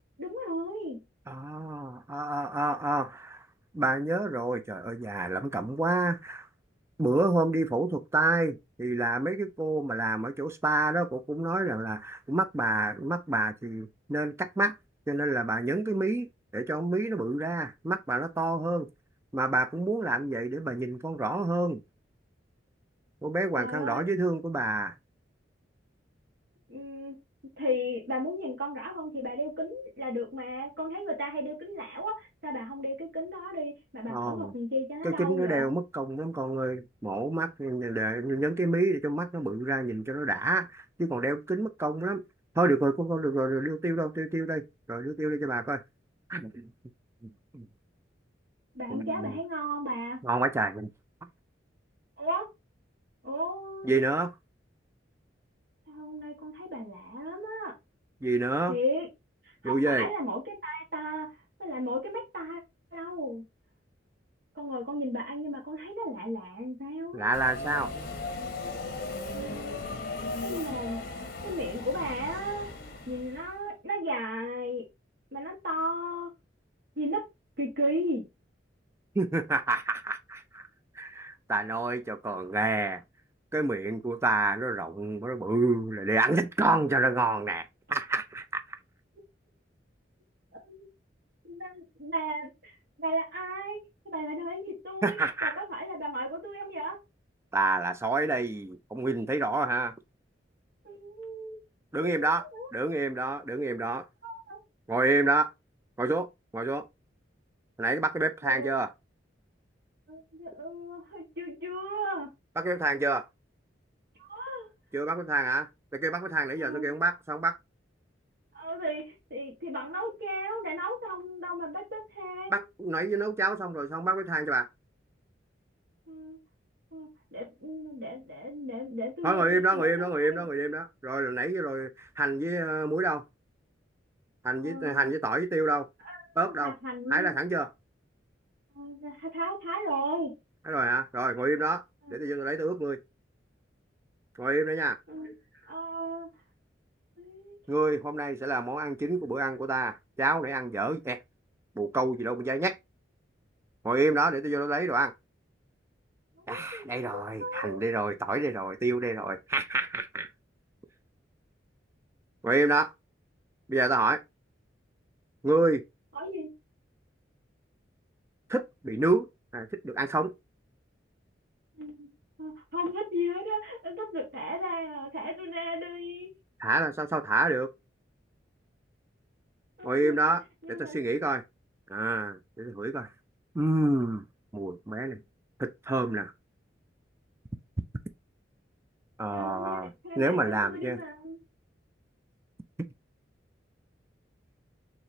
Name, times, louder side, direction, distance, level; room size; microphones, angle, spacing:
voice 1, 0.2-1.0 23.5-24.0 26.7-27.1 27.6-35.7 48.7-50.2 52.2-52.5 53.2-53.9 55.9-57.7 58.7-59.1 59.4-61.3 61.6-62.6 62.9-63.4 64.5-67.3 69.3-69.8 70.4-72.7 73.1-74.8 75.3-76.3 77.0-77.3 77.6-78.3 90.5-90.9 91.4-97.0 100.8-101.6 102.0-102.7 104.2-104.6 108.4-108.7 110.1-112.3 114.2-114.7 116.6-116.9 118.5-122.6 126.1-126.4 126.9-130.1 130.3-130.4 134.6-135.1 136.0-137.3 138.7-140.3 142.1-142.2 145.1-145.3 145.6-146.3 147.2-148.0 156.4-157.8 166.1-166.5 171.8-172.1 172.4-176.3 179.8-180.4 180.6-181.0 189.3-191.4, equal, 60° right, 1.5 m, -35 dB
voice 2, 1.3-3.4 3.7-6.5 7.0-14.8 15.1-16.3 16.5-18.9 19.3-21.8 23.2-24.9 34.1-34.5 35.0-42.2 42.6-44.6 44.9-45.8 46.3-46.7 47.5-47.7 48.9-49.3 50.2-50.9 53.8-54.3 58.2-58.8 59.6-60.1 67.1-67.9 79.2-80.7 81.0-83.0 83.5-88.6 95.0-95.6 97.5-99.9 101.9-102.5 102.7-104.1 104.9-105.5 106.0-106.3 106.5-106.9 107.8-108.9 112.6-113.2 114.9-117.6 122.5-124.7 129.2-133.2 134.4-135.9 136.4-136.7 137.1-137.7 140.7-141.8 142.1-143.0 144.4-145.0 147.7-151.2 151.8-152.8 153.8-155.1 156.5-160.3 162.4-162.9 163.7-164.2 165.4-165.8 168.5-169.3 169.5-170.3 176.6-177.7 179.8-180.4 180.7-181.4 181.9-183.1 183.5-184.3 184.5-185.2 185.6-186.3 189.2-191.0, right 2 dB, 15° right, 0.4 m, -28 dB
Subway metro underground, 67.3-73.6, left 2 dB, 55° left, 0.8 m, -37 dB
4.1 x 3.0 x 2.9 m
head